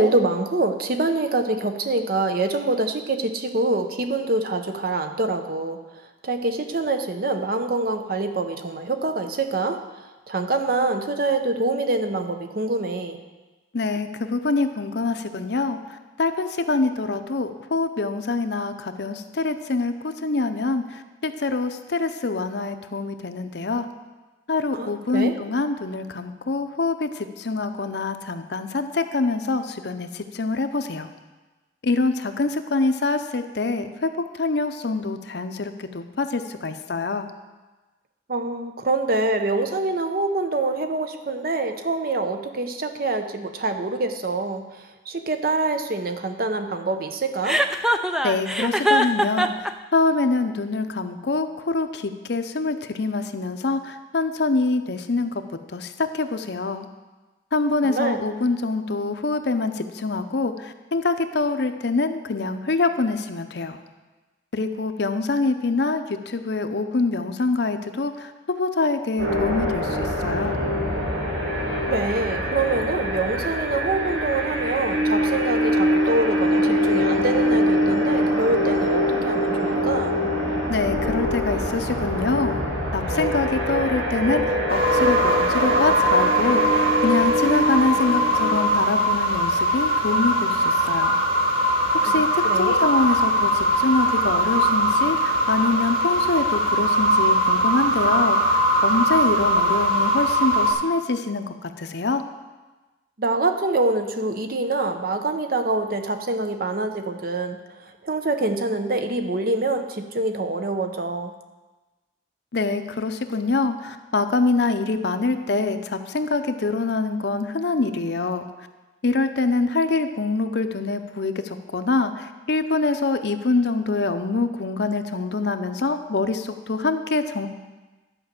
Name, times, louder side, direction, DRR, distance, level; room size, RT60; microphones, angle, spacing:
voice 1, 0.0-5.8 6.2-9.8 10.3-13.2 24.7-25.4 38.3-44.7 45.1-47.6 57.8-58.2 71.8-80.2 92.1-92.9 103.2-107.6 108.0-111.3, right 2 dB, 50° right, 7 dB, 0.7 m, -25 dB
voice 2, 13.7-15.8 16.2-23.9 24.5-31.1 31.8-34.1 34.4-37.3 48.2-55.3 55.7-56.9 57.5-63.8 64.5-70.6 80.7-82.6 82.9-91.2 92.0-102.2 112.5-118.5 119.0-127.5, left 3 dB, 65° left, 9 dB, 0.6 m, -25 dB
Chuckle chortle, 47.4-49.7, equal, 5° right, 0.3 m, -21 dB
sound 1, 69.2-88.7, equal, 75° right, 3.8 m, -24 dB
sound 2, 84.7-100.7, right 1 dB, 30° right, 1.7 m, -21 dB
11.0 x 5.3 x 7.5 m, 1.2 s
head